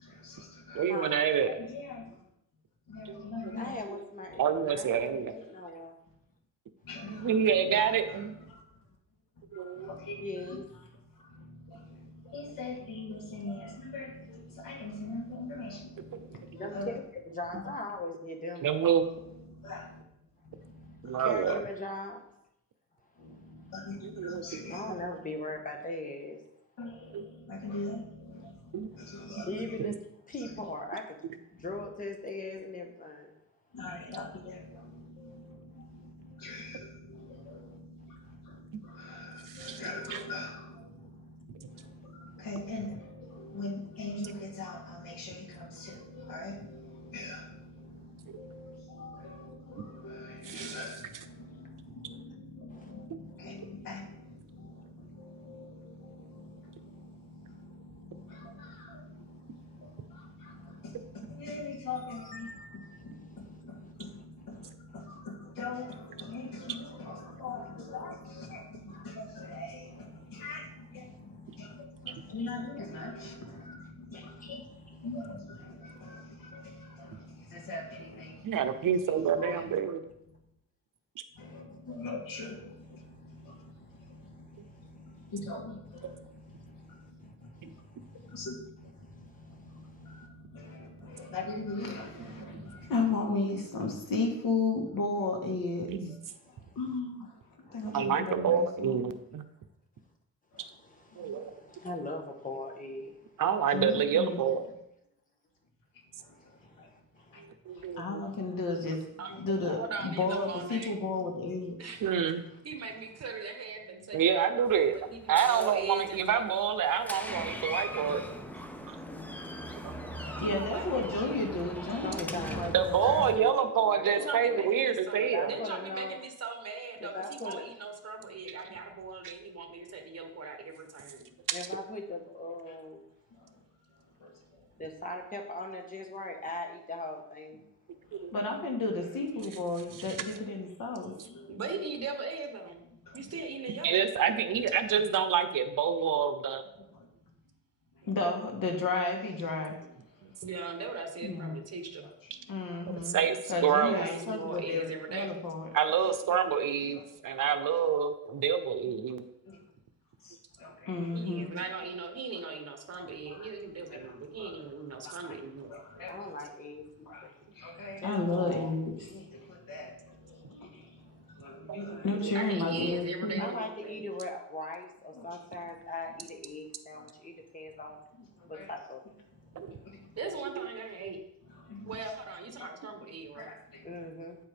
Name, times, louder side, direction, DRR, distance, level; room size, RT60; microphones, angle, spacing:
voice 1, 0.0-0.9 1.5-2.1 2.9-3.8 6.8-8.2 8.5-8.6 9.6-10.6 11.2-16.9 19.5-20.0 20.5-21.5 23.2-25.0 26.8-29.8 33.7-78.6 79.1-79.7 81.3-83.7 84.1-87.5 88.0-96.2 96.7-97.4 97.7-99.1 100.5-100.6 101.2-101.4 103.7-104.4 106.3-106.9 107.3-107.4 107.8-111.7 119.9-123.3 133.4-133.5 134.2-134.6 138.3-141.6 143.1-143.3 146.9-147.1 148.0-149.9 151.2-151.6 152.5-153.2 153.5-155.7 156.0-156.1 156.8-157.0 158.9-159.0 159.4-159.6 160.2-161.5 163.0-163.5 164.4-164.6 165.0-165.3 165.7-166.3 167.1-167.3 167.5-173.4 175.1-175.3 176.9-177.1 178.2-178.7 179.8-180.0 181.6-181.9 182.6-182.7 183.4-183.9, left 3 dB, 75° left, 2 dB, 1.7 m, -38 dB
voice 2, 0.7-1.5 3.0-3.2 3.4-3.5 3.9-4.0 4.4-5.3 7.1-8.3 9.5-9.9 16.1-16.2 18.6-19.1 21.0-21.6 24.0-24.6 27.1-27.2 28.7-28.9 29.8-29.9 39.5-39.8 40.1-40.2 50.4-50.8 53.1-53.2 78.4-80.0 87.6-87.7 92.2-92.7 95.8-96.1 97.8-99.5 101.2-101.5 103.4-104.6 107.7-108.2 112.0-112.4 114.1-115.0 115.3-118.2 118.8-119.0 119.8-119.9 122.7-125.5 129.2-129.3 131.5-131.6 138.1-138.3 143.8-146.6 150.2-150.3 152.9-154.0 155.7-159.2 171.7-172.3 179.6-179.7, right 8 dB, 70° right, 9 dB, 0.8 m, -28 dB
voice 3, 3.5-6.0 10.2-10.7 16.6-18.6 21.2-22.2 24.6-26.4 29.4-29.9 30.3-31.2 31.5-33.4 52.7-52.9 53.5-53.6 59.3-60.9 62.1-64.1 64.5-65.0 68.6-68.7 69.0-69.1 71.0-72.6 74.1-75.0 76.1-76.7 77.2-77.7 78.3-78.5 81.4-81.6 83.0-85.3 86.5-88.4 89.0-90.3 90.6-90.7 91.0-91.3 92.7-92.9 96.5-96.8 97.7-98.0 100.7-103.3 106.2-108.0 122.0-123.5 123.8-124.7 125.2-126.2 127.0-127.6 131.5-133.0 134.8-137.6 166.1-167.3 168.0-168.7 173.4-178.0 178.4-179.1 179.7-180.0 183.8-184.4, left 2 dB, 25° left, 2 dB, 1.3 m, -41 dB
voice 4, 109.6-111.0 111.8-114.5 114.9-116.4 120.3-121.5 124.0-131.2 141.5-142.8 143.1-144.0 150.4-152.1 153.8-155.5 160.9-165.7 172.3-174.0 180.2-181.2 181.8-183.5, right 4 dB, 45° right, 5 dB, 1.2 m, -39 dB
Door, 114.7-123.4, equal, 5° left, 0.6 m, -41 dB
8.6 x 4.7 x 5.1 m, 0.79 s
wide cardioid pair, 125°, 34 cm